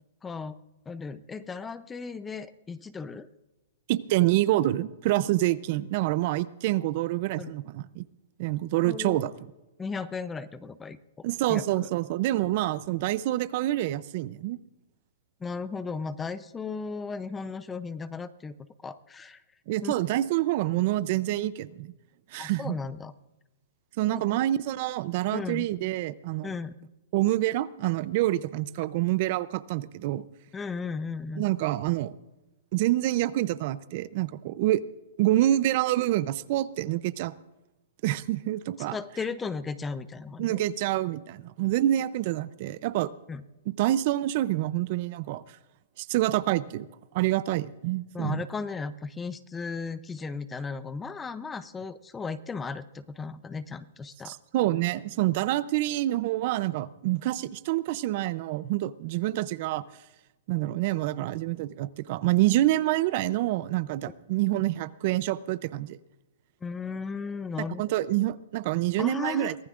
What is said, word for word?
か、でえ、ダラトゥリーでいちドル？ いってんにじゅうごドルプラス税金。だからまあいってんごドルぐらいするのかな。いってんごドル超だと。にひゃくえんぐらいってことか、いっこ。そうそうそうそう。でもまあ、そのダイソーで買うよりは安いんだよね。なるほど。まあ、ダイソーは日本の商品だからっていうことか。いや、ただダイソーの方が物は全然いいけどね。あ、そうなんだ。そう、なんか前にそのダラートゥリーで、あの、うん。ゴムベラあの、料理とかに使うゴムベラを買ったんだけど、うんうんうんうん。なんかあの、全然役に立たなくて、なんかこう、上、ゴムベラの部分がスポーって抜けちゃうと使か、ってると抜けちゃうみたいな感じ。抜けちゃうみたいな。もう全然役に立たなくて、やっぱ、うん。ダイソーの商品は本当になんか、質が高いっていうか、ありがたいよね。そうまあ、あいうの。れかね、やっぱ品質基準みたいなのが、まあまあ、そう、そうは言ってもあるってことなのかね、ちゃんとした。そうね。そのダラトゥリーの方は、なんか、昔、一昔前の、本当自分たちが、なんだろうね。もうだから自分たちがっていうか、まあにじゅうねんまえぐらいの、なんかだ、日本のひゃくえんショップって感じ。うーん、なんか本なるほ当、日本、なんかにじゅうねんまえぐらい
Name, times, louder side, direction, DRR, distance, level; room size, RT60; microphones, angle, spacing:
voice 1, 0.2-0.6 0.9-3.3 7.4-7.5 8.8-9.2 9.8-11.9 15.4-18.5 18.8-19.4 19.8-19.9 22.4-23.1 24.1-24.2 25.3-25.7 26.4-26.9 30.5-31.5 38.9-40.6 43.3-43.4 48.1-54.4 66.6-67.8 69.0-69.5, left 4 dB, 10° left, 15 dB, 0.5 m, -35 dB
voice 2, 3.9-8.0 8.4-9.3 11.2-14.6 19.7-21.9 22.3-22.7 24.0-26.5 27.1-30.2 31.4-32.1 32.7-34.8 35.2-37.3 38.0-39.0 40.4-43.1 43.7-45.4 46.0-46.9 47.1-48.4 54.2-59.8 60.5-66.0 67.8-69.5, right 15 dB, 45° right, 17 dB, 0.5 m, -27 dB
23.5 x 16.0 x 2.5 m, 1.0 s
hypercardioid pair, 145°, 0 cm